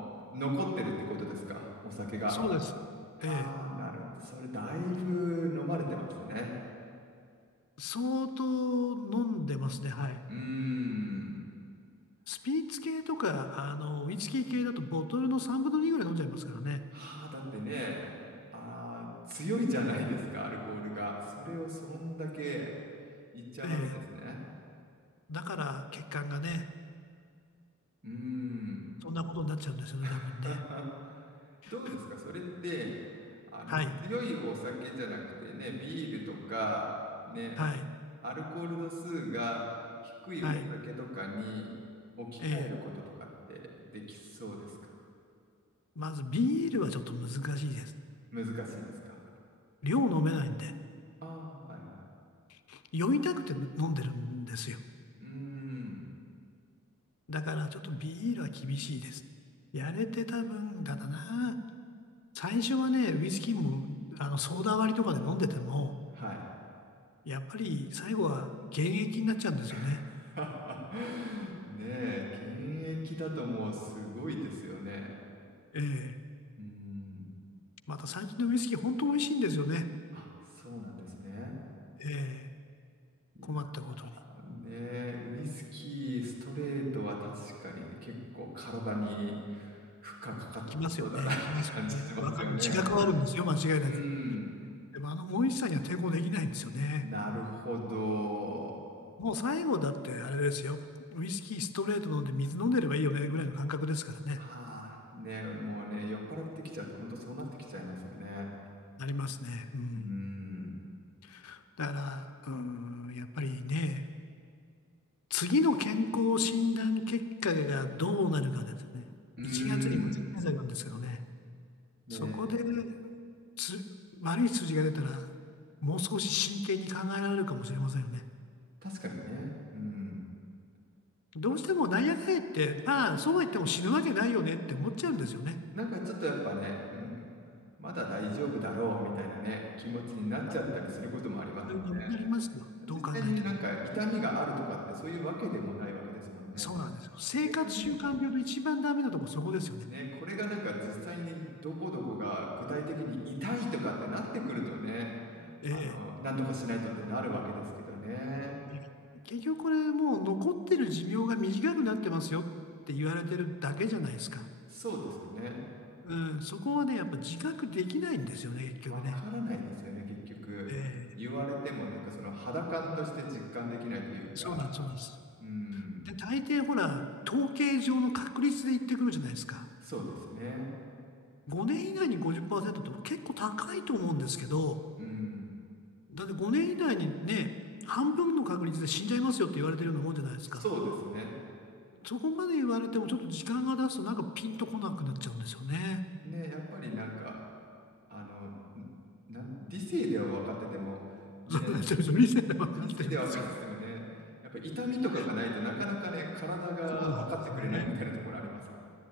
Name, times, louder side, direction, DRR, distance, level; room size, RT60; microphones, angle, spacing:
voice 1, 0.0-2.4 3.2-6.6 10.3-11.4 16.9-18.1 18.5-22.7 23.3-24.4 28.0-28.9 30.0-31.3 31.7-37.0 37.3-37.6 38.2-39.7 40.2-41.7 42.2-44.8 48.3-49.2 51.2-52.0 55.2-56.0 66.1-66.5 69.7-70.0 70.3-75.1 76.6-77.3 80.1-80.2 80.5-81.6 83.3-83.5 83.9-84.0 84.3-90.7 91.0-92.8 93.9-94.5 97.0-98.8 104.4-108.5 109.9-110.8 119.4-120.1 122.1-122.4 128.8-130.2 135.7-141.7 141.9-142.2 142.8-146.7 147.4-147.9 149.9-158.6 164.7-165.7 168.9-170.7 171.2-174.7 175.4-176.1 179.8-180.7 185.0-185.5 190.6-191.4 196.2-197.4 198.1-198.9 199.3-201.7 202.8-208.7, equal, 45° right, -1 dB, 2.5 m, -37 dB
voice 2, 2.3-2.6 3.2-3.5 7.8-10.2 12.3-16.8 23.6-23.9 25.3-26.7 29.0-30.6 31.6-31.7 33.7-33.9 37.6-37.8 40.4-40.7 42.4-42.7 46.0-47.9 49.8-50.7 52.7-54.8 57.3-59.2 59.7-61.6 62.3-65.9 67.3-70.0 75.7-76.2 77.9-79.9 82.0-82.5 83.4-84.1 90.7-93.9 94.9-97.1 99.2-100.8 101.1-104.4 109.0-110.1 111.3-114.0 115.3-119.0 119.5-121.2 122.1-123.0 123.6-123.8 124.1-125.3 125.8-128.2 131.3-135.6 140.5-140.6 141.7-143.3 146.6-149.9 155.6-156.0 158.7-158.8 159.3-162.5 162.9-164.4 166.0-169.2 170.7-171.1 174.3-175.1 176.0-179.7 181.5-184.8 186.1-187.5 187.9-190.6 191.9-196.0 201.5-203.2 206.9-207.9, left 3 dB, 85° left, 9 dB, 0.7 m, -32 dB
11.0 x 10.5 x 9.1 m, 2.2 s
head